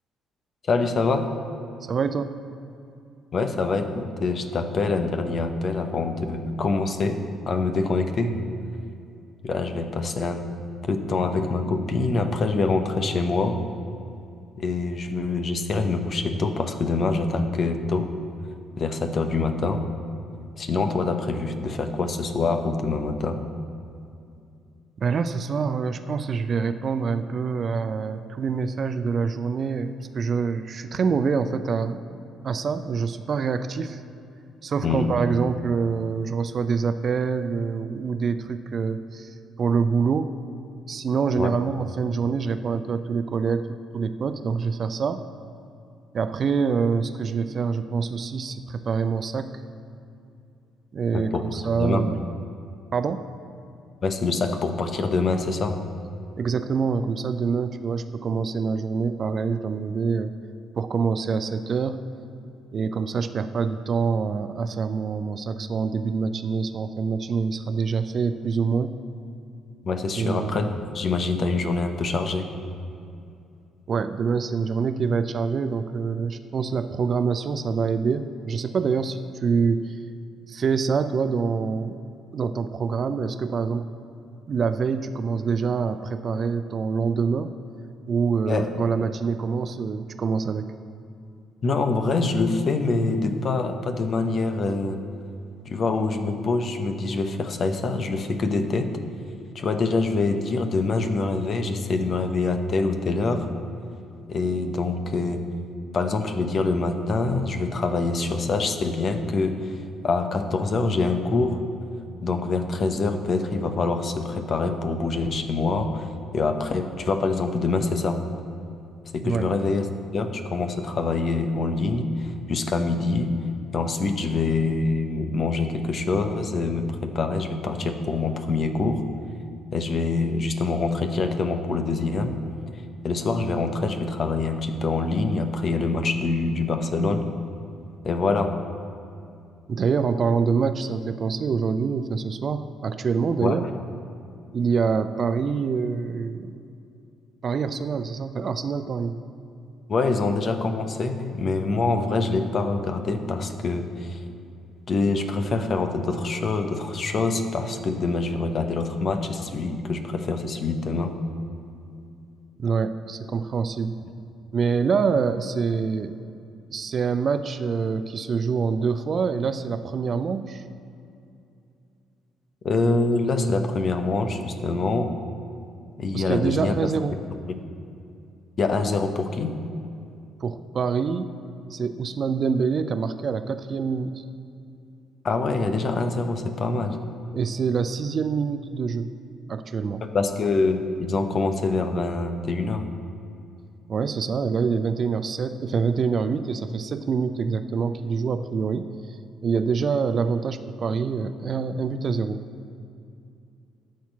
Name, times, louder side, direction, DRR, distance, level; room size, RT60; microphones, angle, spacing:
voice 1, 0.7-1.3 3.3-7.2 7.5-8.4 9.4-10.4 10.9-13.6 14.6-18.1 18.8-19.8 20.6-23.4 34.8-35.2 41.4-41.6 51.1-51.4 51.8-52.0 54.0-55.8 69.8-70.7 70.9-72.5 88.5-88.7 91.6-95.0 95.6-98.9 99.5-103.5 104.3-105.5 105.9-111.6 112.2-118.2 119.1-119.8 120.1-123.3 123.7-129.0 129.7-132.3 133.0-137.3 138.0-138.6 143.4-143.6 149.9-154.2 154.9-161.2 172.6-175.1 176.0-176.7 177.5-177.6 178.6-179.5 185.2-187.0 190.0-192.9, left 3 dB, 45° left, 7 dB, 1.0 m, -25 dB
voice 2, 1.8-2.3 25.0-32.0 32.4-34.0 34.6-39.3 39.6-40.4 40.9-43.6 43.9-45.2 46.1-49.5 50.9-52.2 52.9-53.2 56.4-60.3 60.8-62.0 62.7-68.9 70.2-70.5 73.9-79.8 80.5-81.9 82.3-83.8 84.5-87.5 88.1-90.7 119.2-119.4 139.7-143.6 144.5-146.6 147.4-149.1 162.6-163.9 164.5-166.1 166.7-170.6 176.1-177.2 180.4-181.3 181.7-184.2 187.3-189.1 189.5-190.0 193.9-198.9 199.4-202.4, right 5 dB, 45° right, 10 dB, 0.5 m, -25 dB
13.0 x 4.4 x 8.3 m, 2.5 s
figure-of-eight pair, 45°, 0 cm